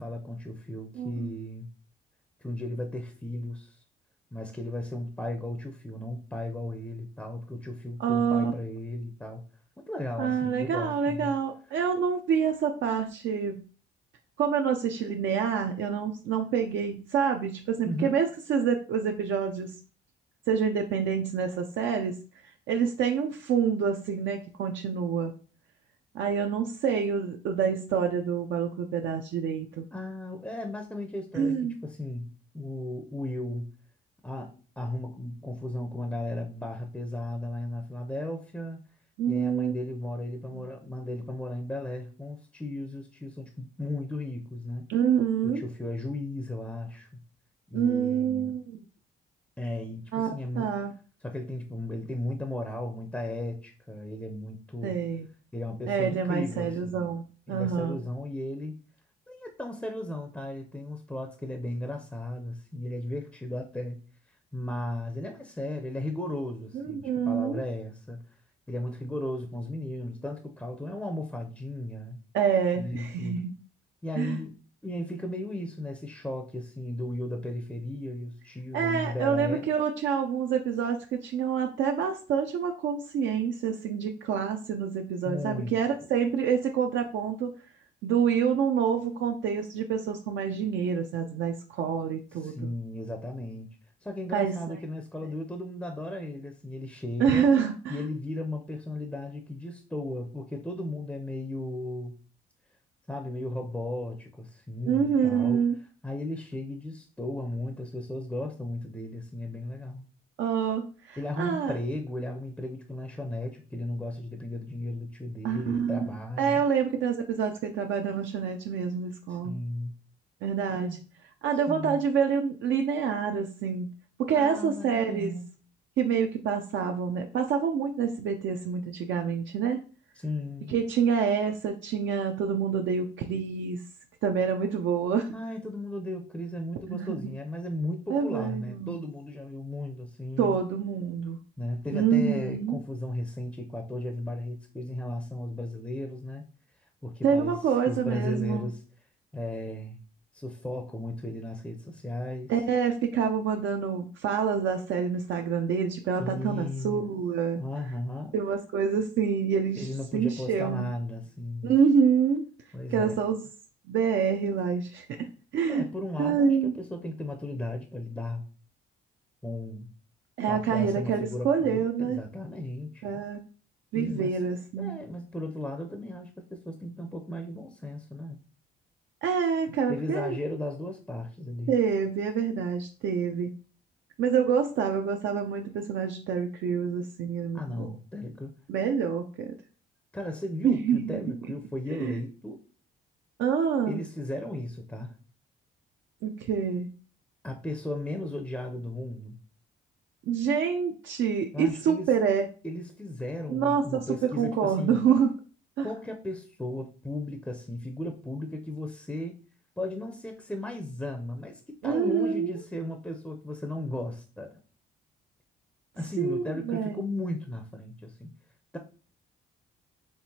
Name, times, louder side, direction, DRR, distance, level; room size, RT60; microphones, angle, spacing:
voice 1, 0.0-1.7 2.4-3.8 4.3-9.4 9.9-11.3 17.8-18.2 29.9-31.5 31.8-33.7 34.2-38.8 39.3-44.9 45.4-47.2 47.7-48.5 49.6-50.7 51.2-55.0 55.5-57.1 57.5-58.7 59.3-64.0 64.5-68.2 68.7-72.2 72.8-73.4 74.0-74.5 74.8-79.6 85.2-85.8 92.4-93.7 94.0-97.5 97.9-102.2 103.1-105.6 106.0-110.0 111.2-116.6 119.4-119.9 120.7-121.0 121.7-122.0 124.4-125.6 130.2-130.7 135.3-140.6 141.6-146.4 147.0-147.6 147.9-148.8 149.3-150.0 150.3-152.5 156.2-157.0 157.6-158.3 159.8-161.7 162.7-163.2 165.7-168.4 169.4-169.9 170.5-173.2 173.9-174.3 174.8-178.4 179.9-181.7 187.5-188.5 190.1-192.6 193.9-195.1 197.4-199.4 201.5-202.1 202.6-205.0 205.8-209.4 209.8-214.6 216.0-218.3 218.7-218.8, left 1 dB, 5° left, 4 dB, 0.5 m, -35 dB
voice 2, 1.0-1.3 8.0-8.5 10.2-13.6 14.4-19.8 20.5-22.2 22.7-25.3 26.1-29.8 31.3-31.8 39.2-39.7 40.5-40.6 44.9-45.6 47.7-48.8 50.1-50.9 54.8-55.3 55.9-57.2 57.5-58.0 66.7-67.6 72.3-73.5 74.2-74.4 78.7-87.5 88.0-92.5 94.3-94.6 97.2-98.0 104.9-105.7 110.4-111.8 115.4-116.0 116.4-119.5 120.4-121.0 121.4-123.9 124.2-125.4 126.0-129.8 130.7-133.8 134.2-135.3 136.9-137.3 138.1-139.0 140.4-141.4 141.9-142.8 147.2-148.6 152.5-157.6 158.3-160.9 161.6-162.4 162.9-163.4 163.9-165.9 166.2-166.8 170.4-172.2 173.0-173.4 173.9-175.0 179.2-180.4 181.7-183.5 184.2-187.9 188.7-189.6 190.6-191.4 192.0-192.2 193.4-194.0 196.2-196.9 200.3-202.5 203.5-205.3 205.8-205.9 211.8-212.5 216.2-217.0, right 7 dB, 70° right, 4 dB, 0.4 m, -27 dB
4.5 x 3.1 x 2.7 m, 0.38 s
cardioid pair, 90°, 20 cm